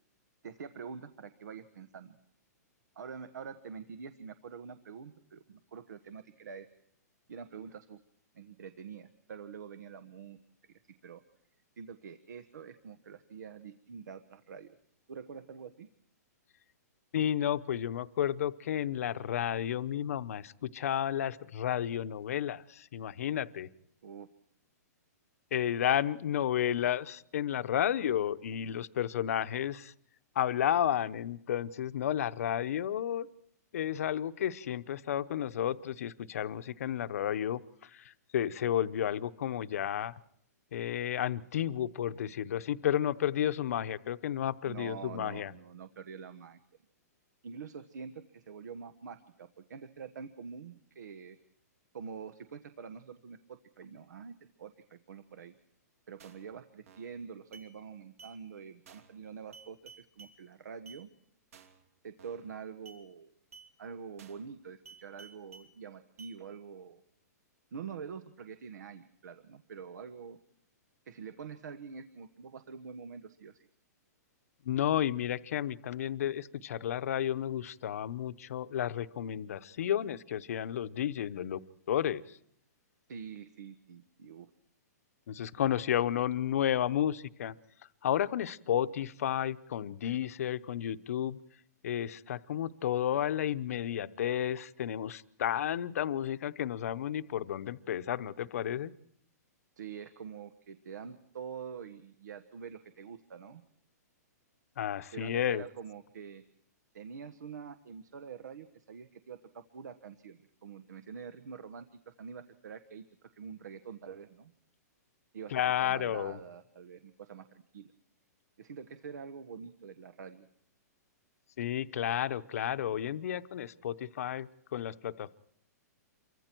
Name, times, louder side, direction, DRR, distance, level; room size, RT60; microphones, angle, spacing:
voice 1, 0.4-2.2 2.9-6.7 7.3-8.0 8.3-10.4 10.6-10.7 11.0-11.2 11.8-14.8 15.1-15.9 24.0-24.3 44.7-46.6 47.4-51.4 51.9-55.5 56.1-61.1 62.0-63.3 63.8-67.0 67.7-70.4 71.0-73.7 83.1-84.5 85.6-85.7 99.8-103.6 105.1-106.4 106.9-114.5 115.3-117.9 118.6-120.5, right 6 dB, 75° right, 10 dB, 1.2 m, -46 dB
voice 2, 17.1-23.7 25.5-29.9 30.3-33.3 33.7-37.6 37.9-40.1 40.7-45.5 74.7-81.6 81.9-82.2 85.3-87.5 88.0-91.4 91.8-98.9 104.8-105.6 115.5-116.4 121.6-125.4, left 10 dB, 55° left, 13 dB, 0.8 m, -32 dB
sound 1, 56.2-56.5 56.9-57.2 57.5-57.7 58.2-58.4 58.9-59.2 59.5-60.4 60.9-61.0 61.5-61.8 62.2-62.5 62.8-63.0 63.5-63.7 64.2-64.5 64.8-65.7 66.2-66.3, right 5 dB, 55° right, 2.9 m, -54 dB
28.0 x 23.5 x 4.6 m, 0.68 s
hypercardioid pair, 170°, 9 cm